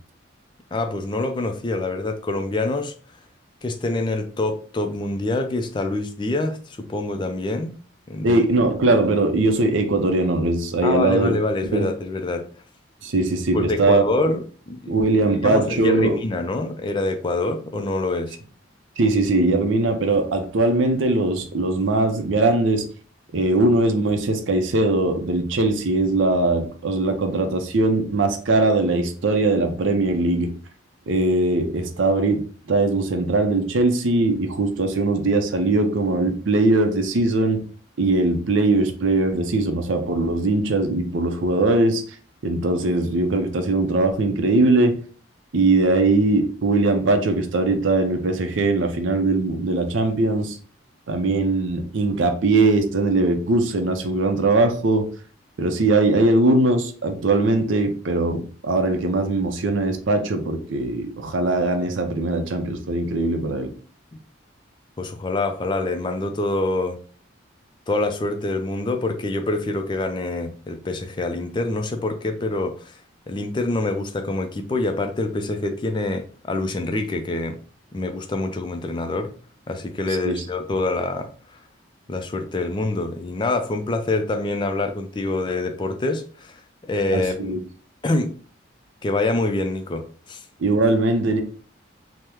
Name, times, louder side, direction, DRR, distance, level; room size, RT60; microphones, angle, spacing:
voice 1, 0.7-2.9 3.6-7.8 8.1-8.4 10.8-12.5 13.5-15.0 15.3-18.3 64.1-64.2 65.0-67.0 67.9-73.0 73.3-77.6 77.9-79.3 79.7-81.6 82.1-87.6 88.0-88.3 89.0-90.4, left 2 dB, 25° left, 6 dB, 0.3 m, -25 dB
voice 2, 8.2-11.3 11.7-11.9 13.0-14.0 14.9-16.2 19.0-22.9 23.3-30.5 31.1-37.6 38.0-42.0 42.4-45.0 45.5-50.6 51.1-55.1 55.6-63.7 80.2-80.4 87.1-87.6 90.6-91.4, right 2 dB, 75° right, 5 dB, 0.5 m, -20 dB
3.4 x 2.1 x 2.9 m, 0.41 s
head